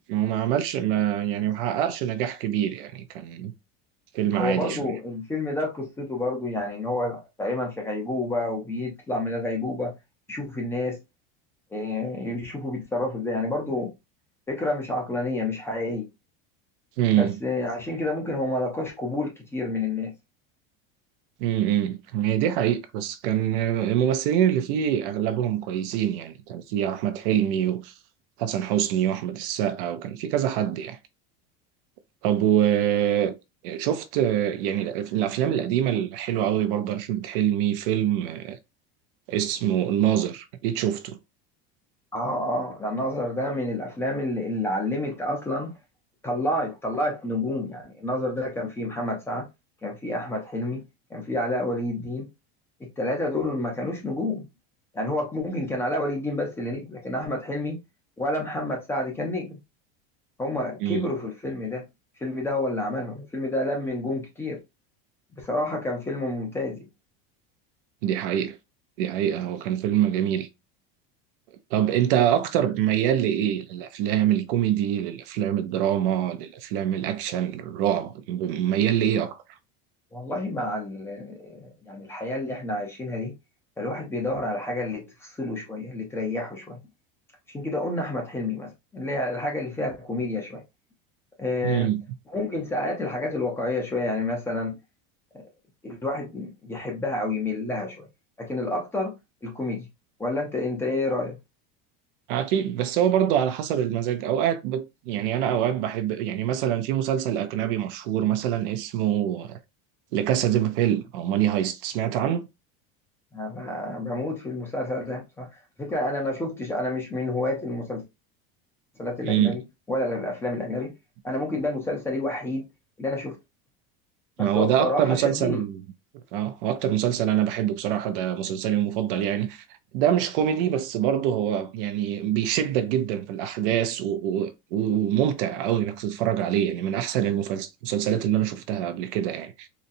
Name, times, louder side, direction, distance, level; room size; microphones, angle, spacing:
voice 1, 0.1-3.5 4.1-4.9 17.0-17.4 21.4-27.9 28.4-31.0 32.2-33.3 33.6-38.6 39.3-41.2 60.8-61.1 68.0-68.6 69.0-70.5 71.7-79.4 91.6-92.0 102.3-109.6 110.1-112.5 119.2-119.6 124.4-125.8 126.3-129.6 129.9-139.7, right 10 dB, 65° right, 0.5 m, -25 dB
voice 2, 4.3-9.9 10.3-11.0 11.7-13.9 14.5-16.1 17.1-20.1 42.1-45.7 46.2-49.4 49.8-50.8 51.1-52.3 52.8-54.5 54.9-57.8 58.2-59.6 60.4-61.8 62.2-64.6 65.4-66.8 80.1-83.3 83.8-86.8 87.5-90.6 91.4-91.9 92.3-94.8 95.8-98.1 98.4-99.1 99.4-99.9 100.2-101.4 113.3-115.5 115.8-118.0 119.0-119.6 119.9-120.9 121.2-122.7 123.0-123.4 124.4-125.6, left 2 dB, 10° left, 0.6 m, -29 dB
3.9 x 2.2 x 2.6 m
cardioid pair, 175°, 30 cm